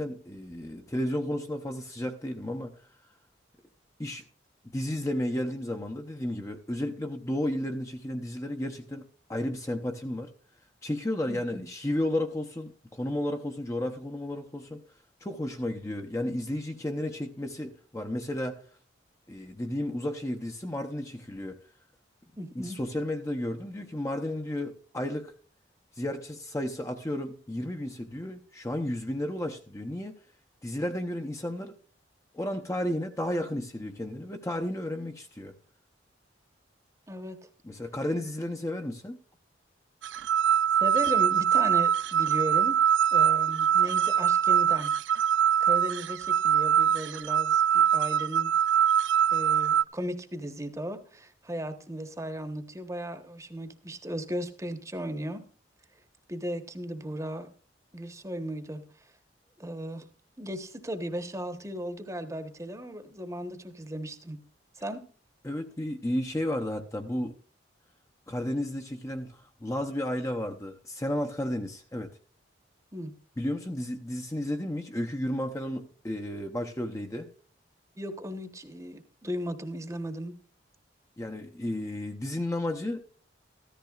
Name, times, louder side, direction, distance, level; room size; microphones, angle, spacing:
voice 1, 0.0-2.8 4.0-4.2 4.6-10.3 10.8-14.8 15.2-18.6 19.3-21.6 22.5-25.3 26.0-30.2 30.6-31.7 32.3-35.5 37.6-39.2 65.4-67.3 68.3-72.1 73.4-77.3 81.2-83.1, left 1 dB, 15° left, 0.8 m, -33 dB
voice 2, 11.3-11.6 22.4-22.8 37.1-37.5 40.8-42.8 43.1-44.9 45.2-45.3 45.6-48.5 49.3-55.4 56.3-57.5 57.9-59.1 59.6-60.1 60.4-64.4 64.7-65.0 72.9-73.1 78.0-80.3, equal, 15° right, 1.1 m, -36 dB
sound 1, 40.0-49.8, right 9 dB, 75° right, 0.4 m, -23 dB
14.5 x 13.5 x 2.4 m
head